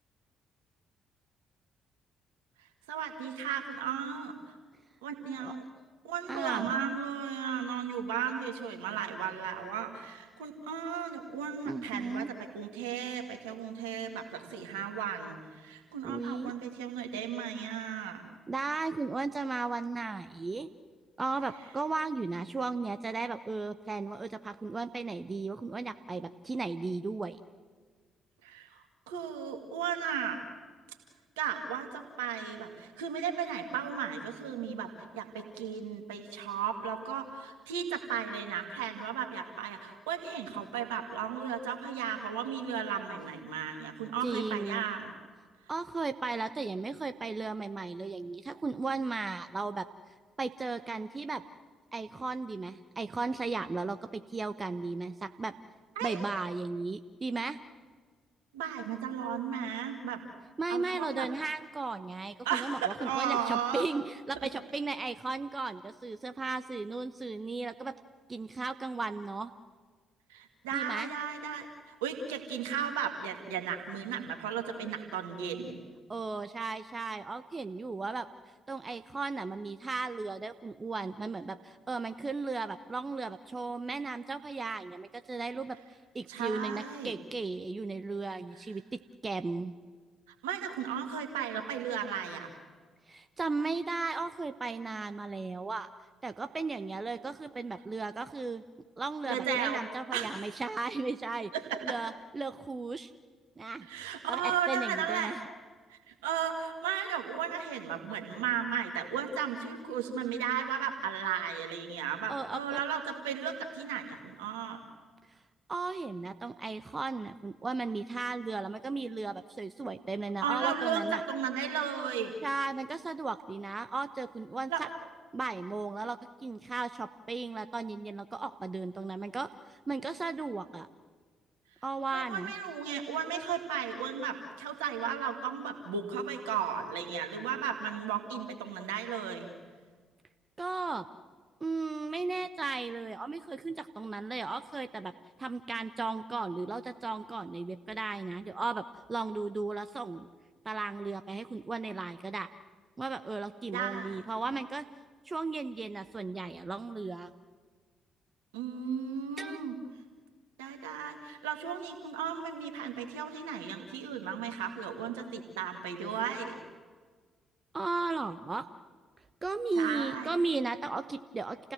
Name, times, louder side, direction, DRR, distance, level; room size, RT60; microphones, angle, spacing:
voice 1, 2.9-4.3 5.0-5.6 6.0-12.3 12.5-15.4 15.6-18.2 28.4-28.7 29.1-30.4 31.4-45.1 56.0-56.5 58.5-60.2 60.7-61.3 62.5-63.9 70.3-75.8 86.3-87.1 90.4-92.5 99.3-99.8 100.1-100.4 101.5-101.9 103.8-105.3 105.9-114.8 120.4-122.3 124.7-124.9 132.1-139.5 153.7-154.2 158.5-159.7 160.6-166.6 169.8-170.3, right 8 dB, 75° right, 5 dB, 2.2 m, -35 dB
voice 2, 6.3-6.7 11.6-12.3 16.0-16.5 18.5-20.7 21.2-27.4 44.2-44.8 45.7-49.9 50.4-51.4 51.9-55.5 56.0-57.6 60.6-67.9 68.3-69.5 70.7-71.1 76.1-78.3 78.7-85.8 86.1-88.8 89.2-89.7 93.1-95.9 96.2-98.6 99.0-101.5 101.8-103.1 103.6-103.9 104.3-105.4 112.3-112.8 115.7-121.2 122.4-124.9 125.3-130.9 131.8-132.5 140.6-141.1 141.6-145.1 145.4-148.8 149.1-150.3 150.6-152.5 153.0-154.9 155.2-157.3 159.4-159.6 167.7-168.7 169.4-171.7, right 3 dB, 30° right, 10 dB, 1.0 m, -35 dB
29.0 x 17.0 x 7.8 m, 1.5 s
figure-of-eight pair, 45°, 0 cm